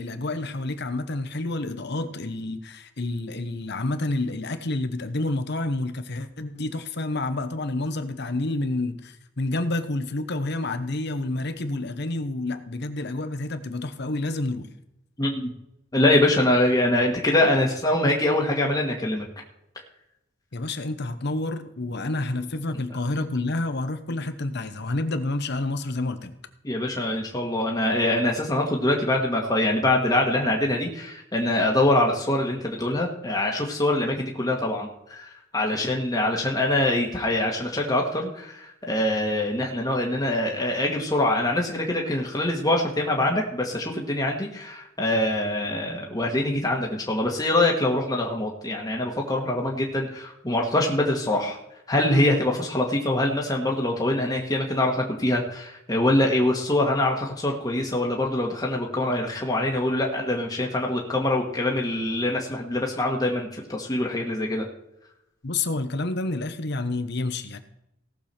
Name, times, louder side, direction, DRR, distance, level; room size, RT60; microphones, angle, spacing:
voice 1, 0.0-14.7 20.5-26.3 65.4-67.6, left 2 dB, 60° left, 10 dB, 1.0 m, -29 dB
voice 2, 15.2-15.5 15.9-19.3 26.6-51.6 51.9-64.6, left 1 dB, 20° left, -1 dB, 1.4 m, -24 dB
18.0 x 7.0 x 4.4 m, 0.84 s
head